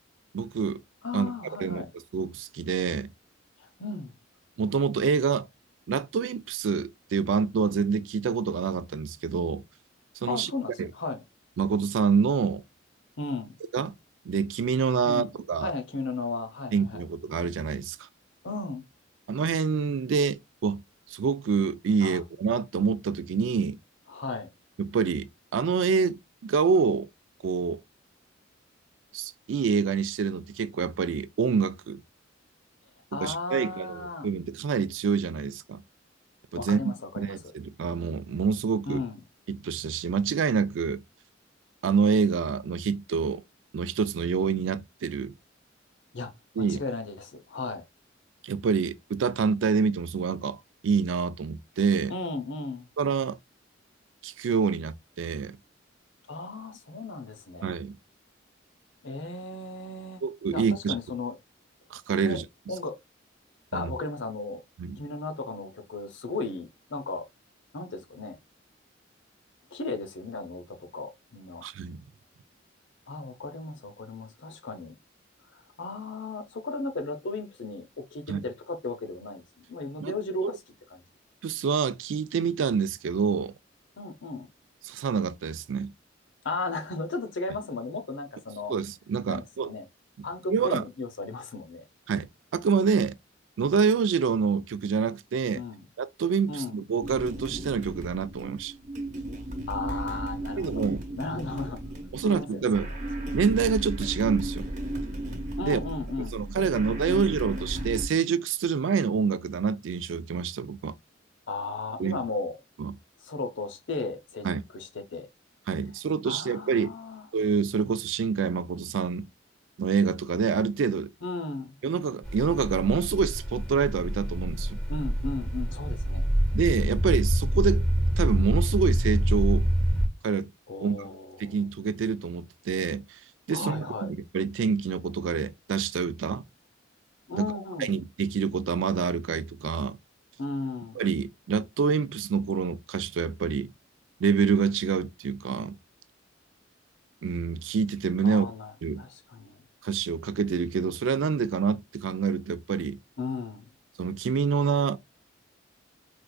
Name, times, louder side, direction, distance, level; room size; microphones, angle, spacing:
voice 1, 0.3-0.8 1.1-1.3 1.6-1.8 2.1-3.1 4.6-5.5 5.9-9.6 10.2-10.5 10.8-10.9 11.6-12.6 13.7-13.9 14.3-15.7 16.7-18.0 19.3-20.8 21.1-23.8 24.8-25.3 25.5-27.1 27.4-27.8 29.1-32.0 33.2-35.8 36.5-39.0 39.5-41.0 41.8-43.4 43.7-45.3 46.6-46.8 48.4-52.1 53.0-53.4 54.2-55.6 57.6-58.0 60.2-60.9 61.9-62.4 63.7-63.9 64.8-65.0 71.6-72.0 78.3-78.4 80.0-80.1 80.4-80.5 81.4-83.5 84.9-85.9 88.7-89.7 90.2-90.8 92.1-92.3 92.5-93.2 93.6-95.6 96.0-98.7 100.6-101.0 102.1-102.9 103.3-104.7 105.6-105.8 106.3-110.9 112.0-112.2 112.8-112.9 114.4-114.6 115.7-116.9 117.3-119.3 119.8-121.1 121.8-124.8 126.5-127.9 128.2-129.7 130.2-130.5 130.8-131.0 131.4-133.2 133.5-136.4 137.3-137.5 137.8-140.0 141.0-143.7 144.2-145.8 147.2-148.5 148.8-149.0 149.8-153.0 154.0-155.0, right 6 dB, 75° right, 0.3 m, -27 dB
voice 2, 1.0-1.9 3.6-4.1 10.3-11.2 13.2-13.6 15.0-15.3 15.6-17.0 18.4-18.8 22.0-22.2 24.1-24.5 33.1-34.3 36.6-37.4 38.9-39.2 46.1-47.8 52.1-52.9 56.3-57.8 59.0-60.2 60.5-61.4 62.2-62.4 62.7-63.0 63.7-64.6 65.0-67.3 67.7-68.4 69.7-71.6 73.1-75.0 75.5-79.4 79.7-80.6 80.9-81.0 84.0-84.5 86.4-88.7 89.3-89.9 90.2-91.8 95.5-95.8 96.5-96.8 99.7-100.9 101.2-101.8 102.2-102.9 105.6-107.5 111.5-112.6 113.2-115.3 116.2-117.3 121.2-121.8 124.9-126.3 130.7-131.6 133.5-134.1 137.3-137.9 140.4-141.0 148.2-149.6 153.2-153.7, left 3 dB, 70° left, 0.7 m, -35 dB
sound 1, 97.0-108.1, right 1 dB, 40° right, 0.9 m, -35 dB
sound 2, 122.2-130.1, equal, 5° left, 0.7 m, -26 dB
4.4 x 2.5 x 2.2 m
head